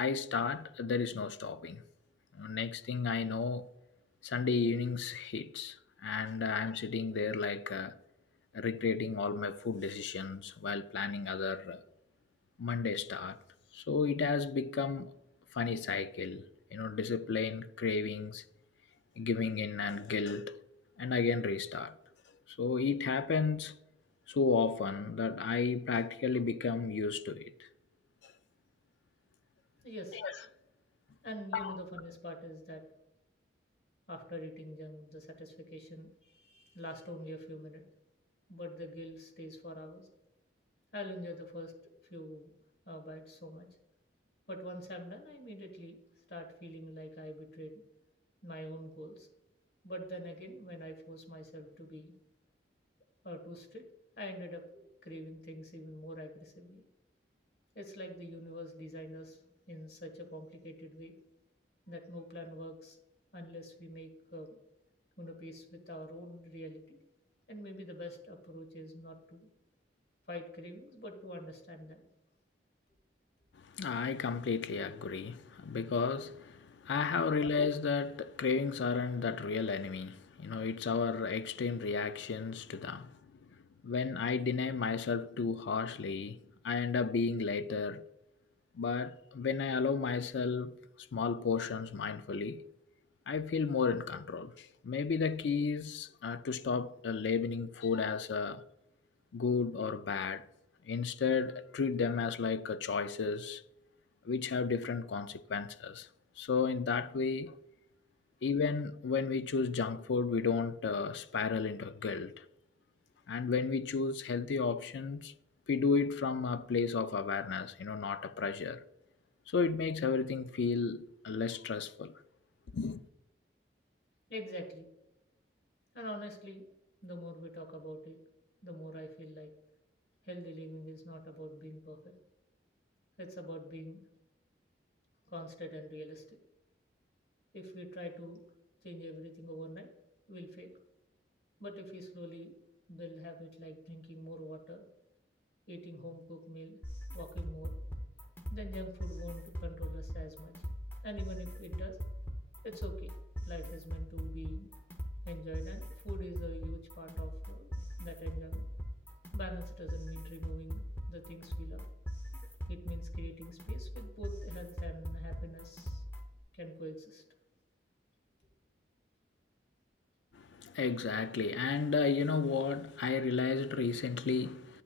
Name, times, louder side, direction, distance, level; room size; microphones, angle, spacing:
voice 1, 0.0-1.8 2.4-3.6 4.2-7.9 8.5-11.8 12.6-13.4 13.7-15.1 15.5-16.4 16.7-18.4 19.2-20.5 21.0-21.9 22.5-23.7 24.3-27.7 28.2-28.3 30.1-30.3 31.5-31.8 73.5-83.1 83.8-86.4 86.6-88.0 88.7-90.8 91.1-92.6 93.3-98.6 99.3-100.5 100.8-103.6 104.2-106.1 106.4-107.6 108.4-112.4 113.3-115.3 115.7-118.8 119.5-122.1 122.7-123.0 170.3-174.8, left 5 dB, 80° left, 0.4 m, -33 dB
voice 2, 29.8-30.2 31.2-32.8 34.1-37.8 38.5-40.1 40.9-41.7 42.1-42.5 42.8-43.7 44.5-46.0 46.3-47.7 48.4-49.3 49.8-52.1 53.2-53.8 54.2-56.8 57.7-61.1 61.9-63.0 63.3-64.6 65.2-67.0 67.5-69.5 70.3-72.1 124.3-124.9 125.9-126.7 127.0-128.2 128.6-129.5 130.2-132.1 133.2-134.0 135.3-136.4 137.5-138.4 138.8-139.9 140.3-140.7 141.6-142.5 142.9-144.8 145.7-146.8 147.1-147.7 148.5-150.5 151.0-152.0 152.6-153.1 153.4-154.7 155.2-157.7 158.0-158.7 159.3-161.9 162.7-166.0 166.5-167.2, equal, 60° left, 1.5 m, -46 dB
sound 1, 146.8-166.4, equal, 10° left, 0.8 m, -41 dB
9.6 x 8.6 x 2.4 m
head